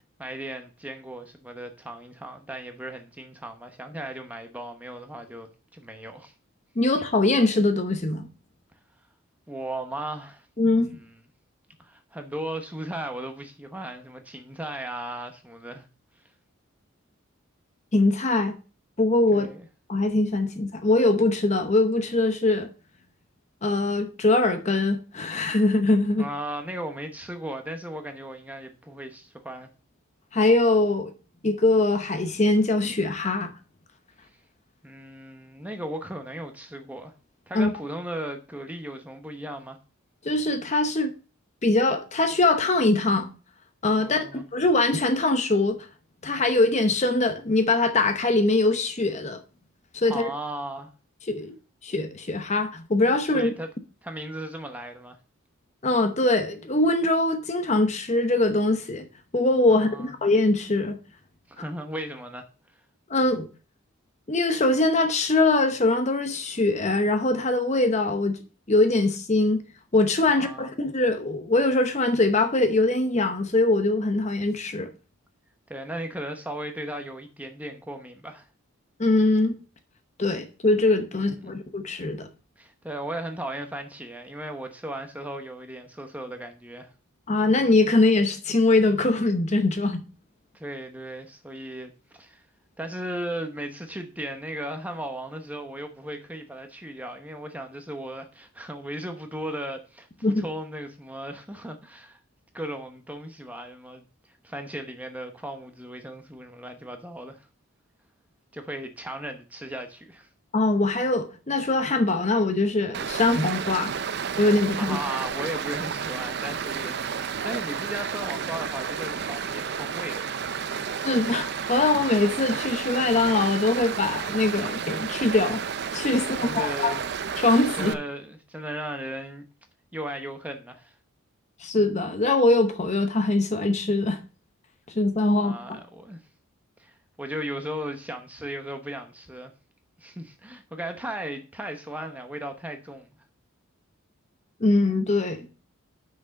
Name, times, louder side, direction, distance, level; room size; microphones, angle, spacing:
voice 1, 0.0-6.3 9.5-10.5 10.9-11.0 11.8-15.9 19.3-19.6 26.2-29.7 34.8-37.1 37.5-39.8 44.0-44.5 50.0-50.9 53.3-53.7 54.0-55.2 59.7-60.1 61.5-62.5 70.3-70.7 75.7-78.5 81.1-81.3 82.6-86.9 90.5-92.4 92.8-102.2 102.5-104.1 104.4-107.5 108.5-110.3 114.8-120.8 126.4-127.0 127.8-129.4 129.9-130.9 135.3-136.2 136.8-139.5 140.0-143.2, right 1 dB, 5° right, 0.9 m, -36 dB
voice 2, 6.8-8.3 10.6-11.0 17.9-18.6 19.0-19.5 19.9-22.7 23.6-26.3 30.3-31.1 31.4-33.5 37.5-37.7 40.2-41.1 41.6-43.4 43.8-45.8 46.2-49.4 49.9-50.3 51.3-51.6 51.8-53.5 55.8-59.0 59.3-61.0 63.1-63.5 64.3-68.4 68.7-69.6 69.9-74.9 79.0-79.5 80.2-82.3 87.3-90.0 100.2-100.5 110.5-113.9 114.4-115.0 121.0-125.6 125.9-126.9 127.4-128.0 131.6-134.2 135.0-135.8 144.6-145.5, left 2 dB, 35° left, 0.8 m, -22 dB
Stream, 112.9-127.9, right 7 dB, 50° right, 0.5 m, -31 dB
6.2 x 6.2 x 5.2 m
head